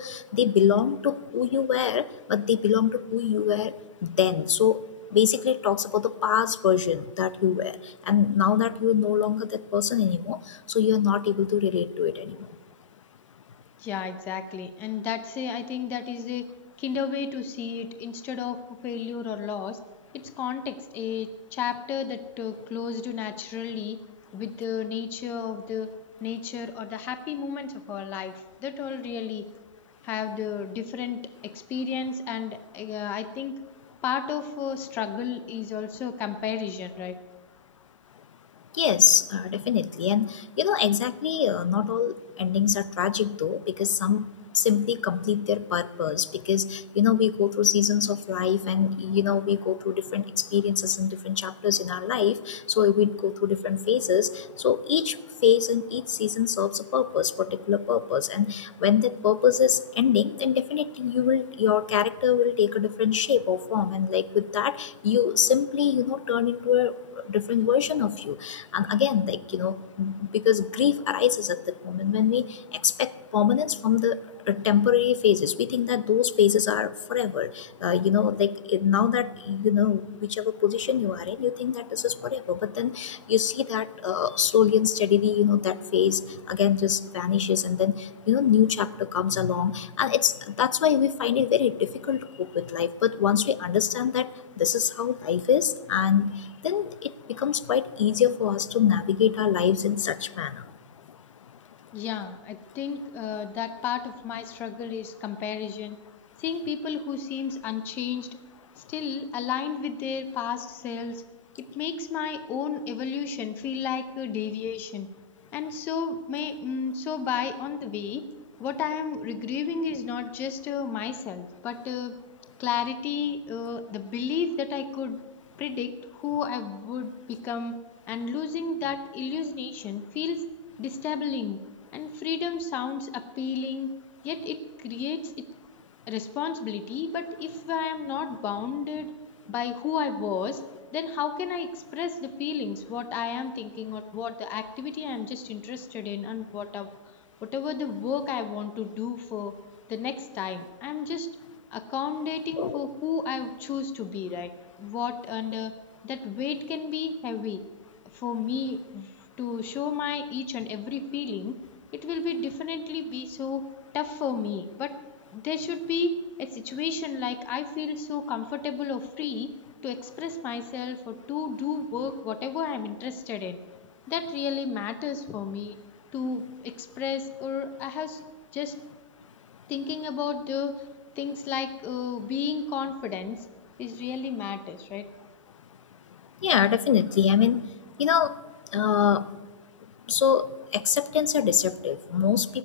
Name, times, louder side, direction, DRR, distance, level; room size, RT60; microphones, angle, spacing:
voice 1, 0.0-3.7 4.0-4.8 5.1-7.8 8.1-12.4 38.8-44.3 44.5-55.2 55.4-66.9 67.3-71.6 71.8-72.5 72.8-74.2 74.5-94.3 94.6-96.3 96.6-96.9 97.4-100.6 152.6-152.9 186.4-187.6 188.0-188.3 188.7-189.3 190.1-192.5, left 9 dB, 75° left, 17 dB, 0.7 m, -24 dB
voice 2, 13.8-16.5 16.8-18.6 18.8-19.8 20.1-24.0 24.3-25.9 26.2-28.3 28.6-29.5 30.0-33.6 34.0-37.1 101.9-106.0 106.4-108.3 108.9-111.2 111.6-115.1 115.5-118.2 118.6-122.1 122.6-125.2 125.6-127.7 128.1-130.4 130.8-131.6 131.9-133.9 134.2-135.4 136.1-139.1 139.5-140.6 140.9-146.9 147.4-149.5 149.9-151.3 151.7-154.5 154.8-155.7 156.0-157.6 158.1-159.1 159.4-161.5 161.9-163.6 163.9-164.9 165.3-166.1 166.4-169.5 169.8-173.6 174.1-175.8 176.1-178.2 178.5-178.8 179.7-180.7 181.2-183.4 183.8-185.1, left 7 dB, 10° left, 10 dB, 0.6 m, -32 dB
18.0 x 7.4 x 9.3 m, 1.3 s
hypercardioid pair, 175°, 16 cm